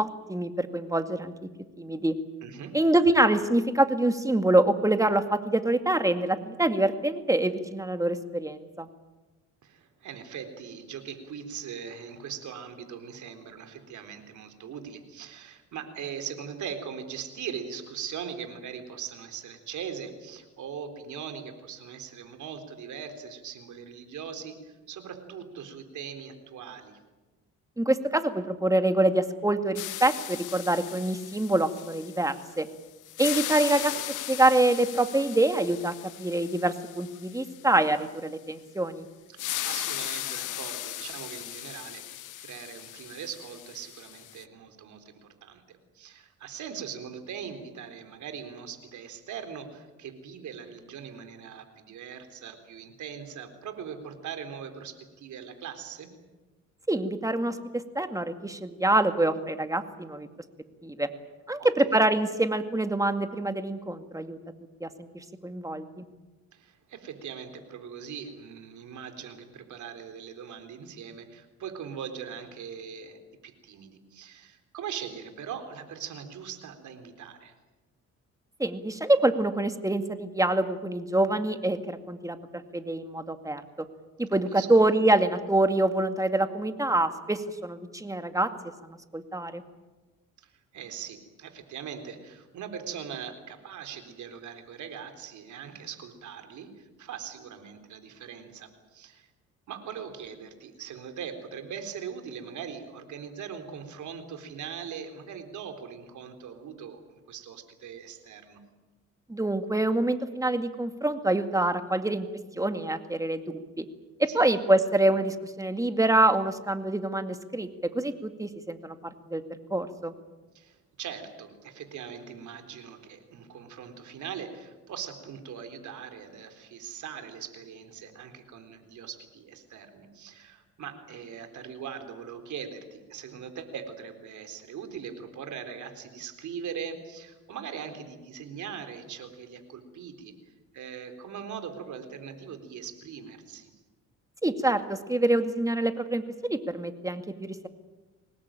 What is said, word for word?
ottimi per coinvolgere anche i più timidi. Mh-mh. E indovinare il significato di un simbolo o collegarlo a fatti di attualità rende l'attività divertente e vicina alla loro esperienza. Eh, in effetti giochi e quiz eh, in questo ambito mi sembrano effettivamente molto utili. Ma, ehm, secondo te come gestire discussioni che magari possano essere accese o opinioni che possono essere molto diverse su simboli religiosi, soprattutto sui temi attuali? In questo caso puoi proporre regole di ascolto e rispetto e ricordare che ogni simbolo ha storie diverse. E invitare i ragazzi a spiegare le proprie idee aiuta a capire i diversi punti di vista e a ridurre le tensioni. Assolutamente d'accordo. Diciamo che in generale creare un clima di ascolto è sicuramente molto, molto importante. Ha senso secondo te invitare magari un ospite esterno che vive la religione in maniera più diversa, più intensa, proprio per portare nuove prospettive alla classe? Sì, invitare un ospite esterno arricchisce il dialogo e offre ai ragazzi nuove prospettive. Anche Ottimo. preparare insieme alcune domande prima dell'incontro aiuta tutti a sentirsi coinvolti. Effettivamente è proprio così. Mhmm, immagino che preparare delle domande insieme puoi coinvolgere anche i più timidi. Come scegliere però la persona giusta da invitare? Senti, scegli qualcuno con esperienza di dialogo con i giovani e che racconti la propria fede in modo aperto. Tipo Capisco. educatori, allenatori o volontari della comunità spesso sono vicini ai ragazzi e sanno ascoltare. Eh sì, effettivamente una persona capace di dialogare coi ragazzi e anche ascoltarli fa sicuramente la differenza. Ma volevo chiederti, secondo te potrebbe essere utile magari organizzare un confronto finale, magari dopo l'incontro avuto con questo ospite esterno? Dunque, un momento finale di confronto aiuta a raccogliere impressioni e a chiarire dubbi. E Sì. poi può essere una discussione libera o uno scambio di domande scritte, così tutti si sentono parte del percorso. Certo, effettivamente immagino che un confronto finale possa appunto aiutare ad fissare le esperienze anche con gli ospiti esterni. Ma eh, a tal riguardo volevo chiederti, secondo te potrebbe essere utile proporre ai ragazzi di scrivere o magari anche di disegnare ciò che li ha colpiti, eh, come un modo proprio alternativo di esprimersi? Sì, certo, scrivere o disegnare le proprie impressioni permette anche ai più riservati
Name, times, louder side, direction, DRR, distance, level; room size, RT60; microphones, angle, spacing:
voice 1, 0.0-1.5 1.8-2.1 2.7-8.9 27.8-32.7 33.2-33.9 34.3-39.1 56.9-60.3 60.8-61.1 61.5-64.4 64.8-66.0 78.6-83.6 84.2-88.5 88.8-89.6 109.3-112.3 112.6-113.9 114.2-119.4 119.7-120.1 144.4-146.2 146.5-147.7, right 1 dB, 10° right, 8 dB, 2.2 m, -26 dB
voice 2, 2.4-2.8 9.6-27.0 33.7-34.0 39.3-56.1 61.6-61.7 66.5-77.5 84.3-84.7 90.4-99.3 99.7-107.0 107.3-108.6 114.3-114.4 120.5-140.3 140.7-143.7, right 7 dB, 75° right, 6 dB, 4.0 m, -41 dB
sound 1, 29.8-32.7 33.0-37.9 39.4-44.4, left 14 dB, 80° left, 1.1 m, -37 dB
25.5 x 19.5 x 9.1 m, 1.2 s
cardioid pair, 90°, 30 cm